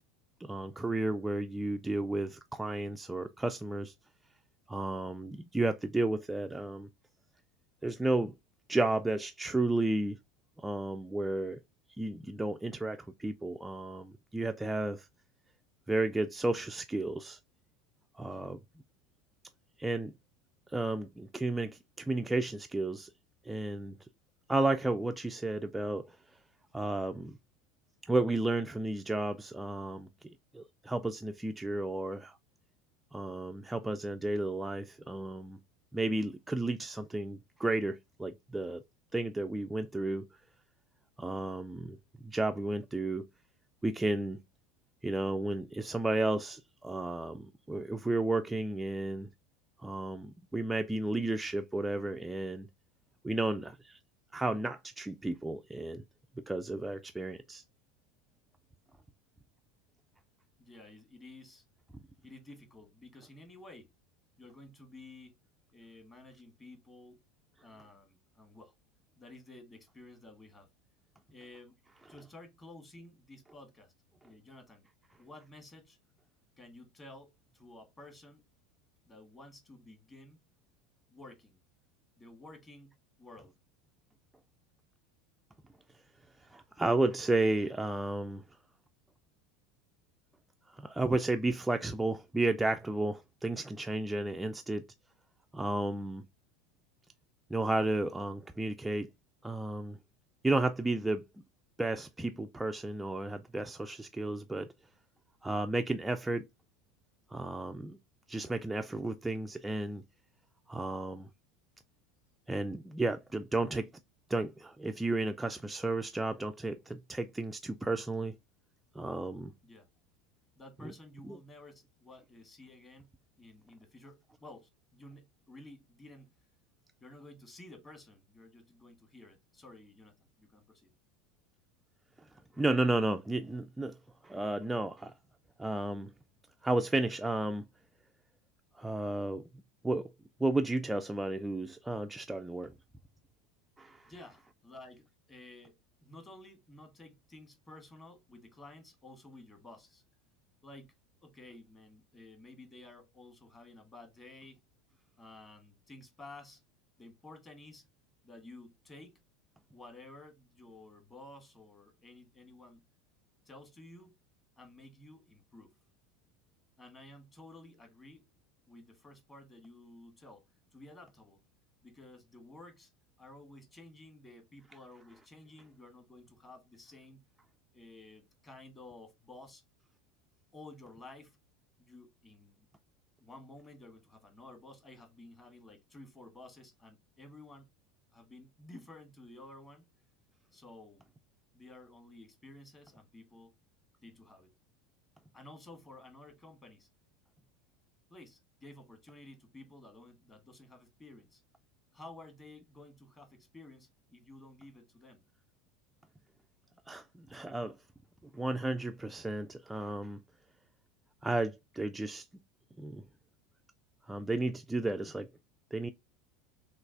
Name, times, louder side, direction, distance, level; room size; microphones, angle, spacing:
voice 1, 0.4-3.9 4.7-6.9 7.8-8.3 8.7-10.2 10.6-11.6 12.0-15.1 15.9-17.4 18.2-18.6 19.8-20.1 20.7-23.1 23.4-23.9 24.5-26.2 26.7-27.3 28.0-32.4 33.1-35.6 35.9-38.8 39.1-40.3 41.2-42.0 42.2-43.2 43.8-44.4 45.0-49.3 49.8-52.7 53.2-54.0 54.3-56.0 56.5-57.6 86.5-88.4 90.7-94.9 95.5-96.2 97.5-99.1 99.4-100.0 100.4-101.3 101.8-104.7 105.4-106.5 107.3-108.0 108.3-110.0 110.7-111.3 112.5-113.9 114.3-118.3 119.0-119.5 120.8-120.9 121.3-121.4 132.6-134.0 134.2-135.1 135.6-136.1 136.6-137.6 138.8-139.4 139.8-140.1 140.4-142.7 143.8-144.1 206.9-207.8 208.3-210.2 211.2-212.2 212.8-213.0 214.1-215.3 215.7-215.9, right 2 dB, 10° right, 0.4 m, -33 dB
voice 2, 18.2-18.6 60.6-61.6 62.2-63.9 64.4-65.3 65.7-67.2 67.6-68.7 69.2-70.7 71.3-71.8 72.1-73.9 74.2-74.9 75.2-76.0 76.6-78.4 79.0-80.4 81.1-81.6 82.1-83.5 119.6-119.9 120.6-126.3 127.0-130.9 144.0-150.0 150.6-150.9 151.2-154.6 155.2-156.6 157.0-157.9 158.2-159.2 159.7-162.8 163.4-164.1 164.6-165.7 166.8-168.2 168.7-171.4 171.8-172.9 173.2-177.3 177.7-179.6 180.5-181.4 181.8-182.7 183.2-187.7 188.1-189.8 190.5-191.0 191.5-193.5 194.0-194.5 195.3-196.9 198.1-201.4 201.9-205.2, left 2 dB, 20° left, 1.4 m, -53 dB
6.2 x 2.5 x 2.4 m
figure-of-eight pair, 75°, 0 cm